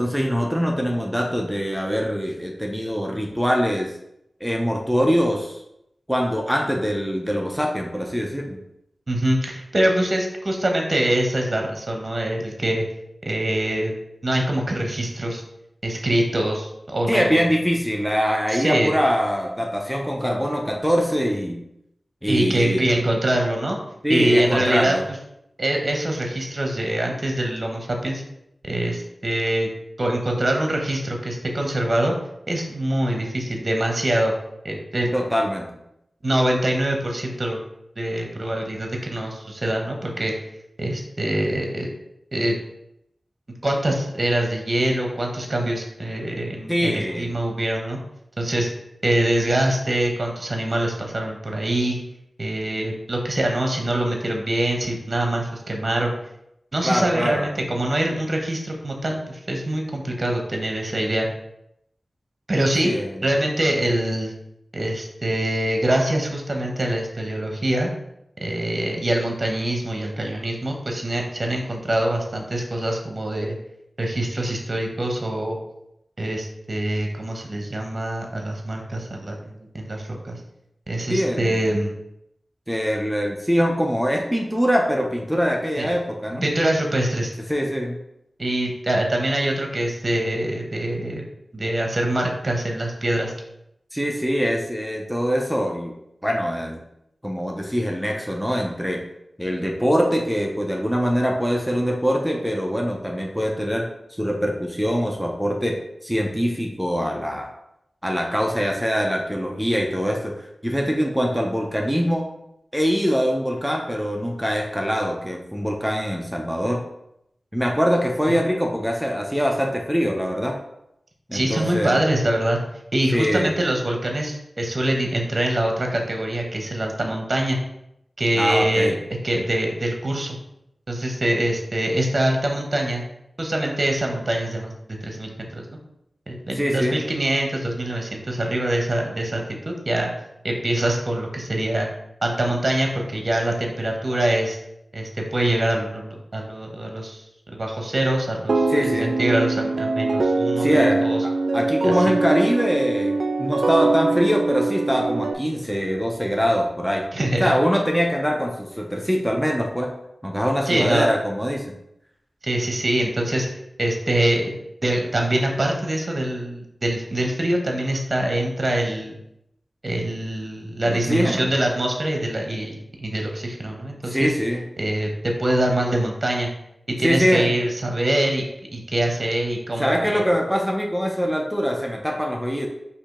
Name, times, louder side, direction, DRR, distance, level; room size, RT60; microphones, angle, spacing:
voice 1, 0.0-3.9 4.4-5.6 6.1-8.6 17.1-21.6 22.2-22.9 24.0-25.1 35.1-35.7 46.7-47.3 56.8-57.5 62.8-63.2 81.1-81.7 82.7-86.5 87.5-88.0 93.9-96.0 96.2-96.8 97.2-99.0 99.4-107.5 108.0-110.3 110.6-112.3 112.7-116.8 117.5-120.6 121.3-122.0 123.1-123.5 128.4-129.0 136.6-137.0 148.7-149.1 150.6-157.1 157.4-159.9 160.2-161.6 170.9-171.5 174.1-174.6 177.0-177.5 179.8-182.7, equal, ahead, 1 dB, 0.7 m, -23 dB
voice 2, 9.1-12.9 13.2-13.9 14.2-15.4 15.8-17.4 18.5-18.9 22.3-23.8 24.1-25.0 25.6-28.2 28.6-29.7 30.0-32.1 32.5-34.3 34.6-35.1 36.2-37.6 38.0-40.3 40.8-41.9 42.3-42.6 43.6-48.0 48.4-48.7 49.0-52.0 52.4-56.1 56.7-61.3 62.5-62.9 63.2-64.3 64.7-67.9 68.4-73.6 74.0-75.6 76.2-80.4 80.9-82.0 85.8-85.9 86.4-87.3 88.4-91.2 91.5-93.3 118.3-118.4 121.3-122.6 122.9-127.6 128.2-130.4 130.9-133.0 133.4-135.8 136.3-140.1 140.4-141.9 142.2-144.6 144.9-151.2 157.1-157.5 160.7-161.1 162.4-163.5 163.8-169.2 169.8-174.3 174.8-176.5 176.9-178.4 178.7-180.1, right 1 dB, 50° right, 2 dB, 0.9 m, -24 dB
sound 1, 148.5-155.3, right 3 dB, 75° right, 0.3 m, -22 dB
4.9 x 2.8 x 3.7 m, 0.80 s
cardioid pair, 45°, 0 cm